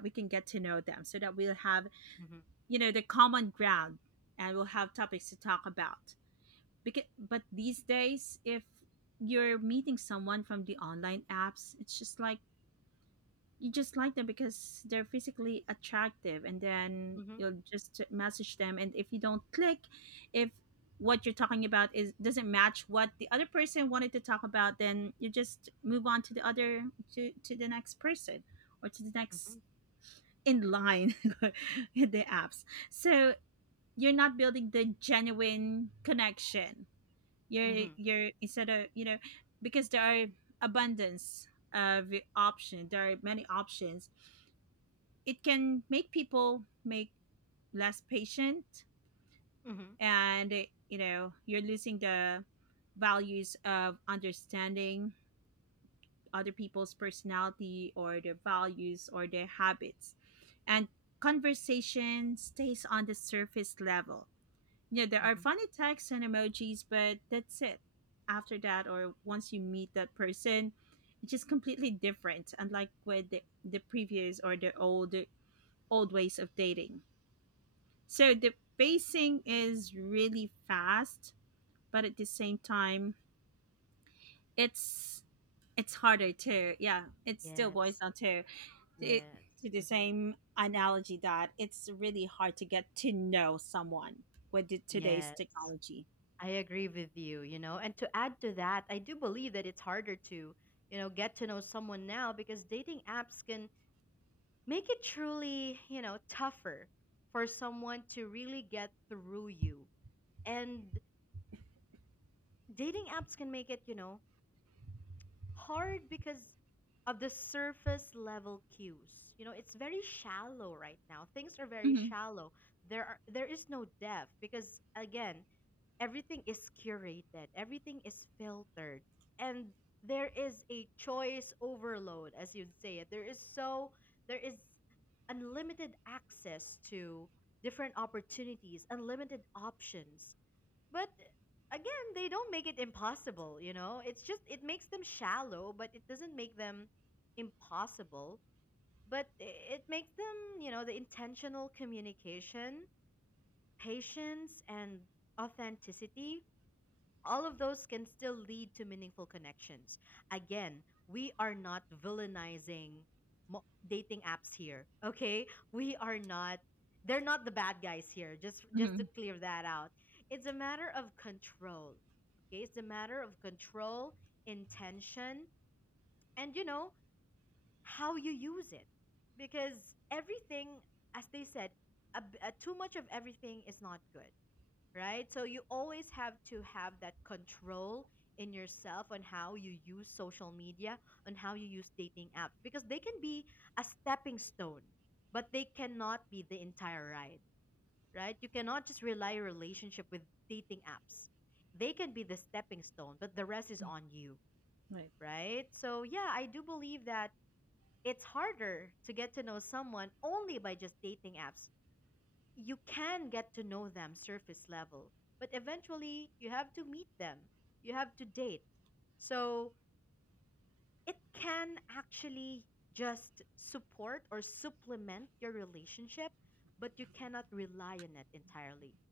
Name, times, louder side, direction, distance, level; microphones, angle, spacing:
voice 1, 0.0-2.2 2.7-4.0 4.4-6.0 6.9-8.6 9.2-12.4 13.6-20.5 21.0-25.5 25.8-26.9 27.2-28.4 28.8-29.5 30.0-30.2 30.5-33.4 34.0-36.8 37.5-40.3 40.6-41.4 41.7-44.0 45.3-47.1 47.7-48.6 50.0-52.4 53.0-55.1 56.3-59.9 60.7-60.9 61.2-64.2 64.9-67.8 68.3-70.7 71.2-75.3 75.9-77.0 78.1-81.1 81.9-83.1 84.2-85.2 85.8-89.2 89.6-94.2 94.5-95.2 95.6-96.0 121.8-122.1 168.7-169.1 203.8-203.9 204.9-205.1, right 5 dB, 75° right, 1.1 m, -34 dB
voice 2, 37.6-38.0 49.6-50.0 65.2-65.4 87.4-87.8 89.0-89.3 94.9-95.4 96.4-100.5 100.9-103.7 104.7-106.9 107.3-109.8 110.4-111.0 112.7-114.2 115.6-116.5 117.1-125.4 126.0-129.0 129.4-129.7 130.0-134.0 134.3-134.6 135.3-137.3 137.6-140.3 140.9-141.3 141.7-146.9 147.4-148.4 149.1-152.9 153.8-155.1 155.4-156.4 157.2-160.8 161.1-163.0 163.5-166.6 167.0-172.0 172.5-174.1 174.5-175.5 176.4-176.9 177.8-178.8 179.4-179.8 180.1-180.8 181.1-181.7 182.1-184.3 184.9-188.0 188.4-194.9 195.3-197.4 198.1-201.3 201.7-204.4 205.2-207.3 208.0-211.7 212.6-215.1 215.4-217.5 217.8-218.6 219.2-219.7 221.1-222.6 222.9-223.3 223.6-226.3 226.8-228.9, left 1 dB, 10° left, 3.3 m, -44 dB
head